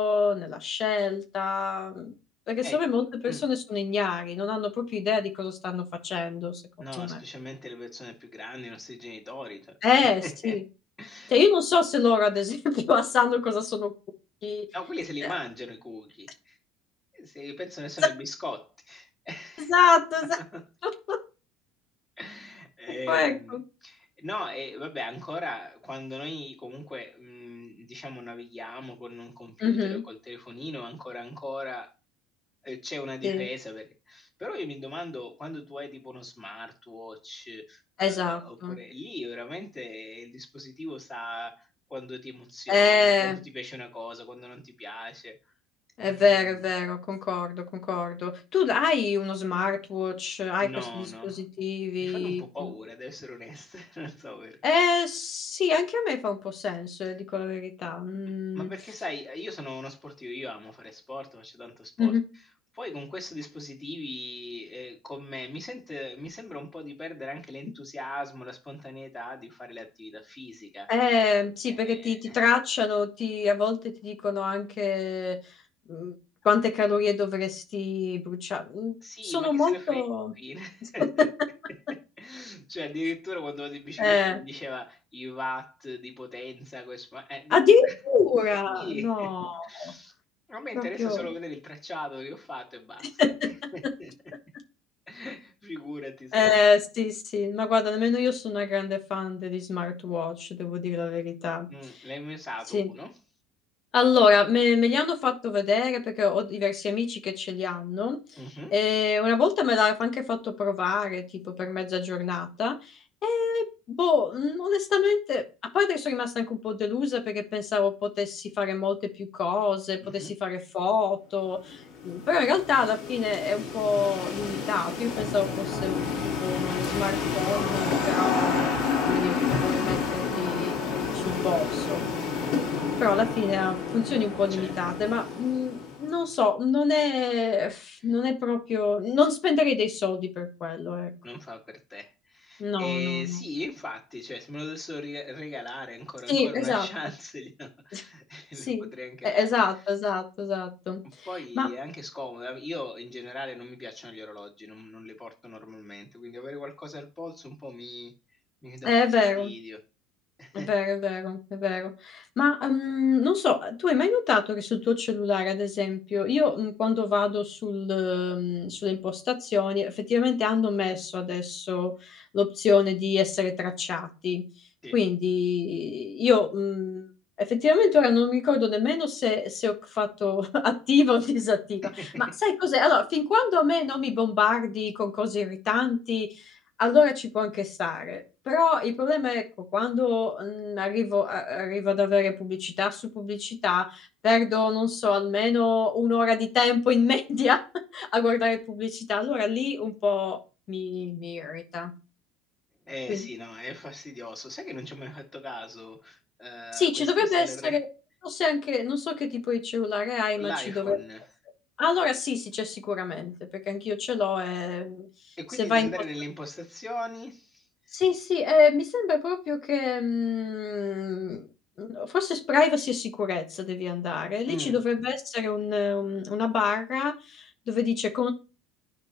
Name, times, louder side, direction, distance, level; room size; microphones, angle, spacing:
voice 1, 0.0-2.1 2.5-6.6 7.0-7.2 9.8-10.6 11.3-13.9 14.4-14.7 19.6-20.4 20.8-21.2 22.9-23.6 29.6-30.0 33.2-33.5 38.0-38.8 42.7-43.4 46.0-50.7 50.9-52.7 54.6-58.7 62.0-62.3 70.9-75.4 75.9-76.1 76.4-78.9 79.2-80.3 84.0-84.4 87.5-89.9 90.8-91.2 93.2-93.9 96.3-101.7 102.7-102.9 103.9-108.2 108.7-113.7 114.0-115.4 115.7-128.7 129.0-130.7 131.1-132.1 133.0-141.1 142.6-143.4 146.3-146.9 147.9-148.0 148.6-148.9 149.2-151.0 151.5-151.7 158.8-159.5 160.5-174.5 174.9-177.1 177.4-181.8 182.2-186.3 186.8-200.4 200.7-201.9 203.1-203.2 206.7-207.8 208.2-210.5 210.9-211.0 211.8-213.3 213.7-215.1 215.6-215.9 217.9-221.5 221.8-228.3, left 6 dB, 45° left, 1.4 m, -26 dB
voice 2, 2.6-3.4 6.8-10.6 11.0-11.4 14.7-16.6 17.1-19.7 20.3-20.6 22.2-31.9 32.6-45.4 46.0-46.6 50.6-51.4 52.0-54.6 57.0-57.1 58.5-62.2 62.7-70.9 71.7-72.5 79.0-80.0 80.4-81.3 82.2-87.9 88.7-89.3 89.6-90.1 90.5-94.1 95.1-96.5 101.7-103.2 108.4-108.7 120.0-120.3 134.5-134.8 135.2-135.3 141.2-149.5 151.2-158.1 158.6-159.8 160.4-160.7 174.8-175.0 181.8-182.2 202.9-207.8 210.4-211.3 215.4-218.0 224.5-224.8, left 2 dB, 20° left, 2.1 m, -39 dB
sound 1, 121.7-136.2, left 5 dB, 70° left, 3.3 m, -29 dB
11.0 x 4.5 x 3.0 m
supercardioid pair, 95°, 0 cm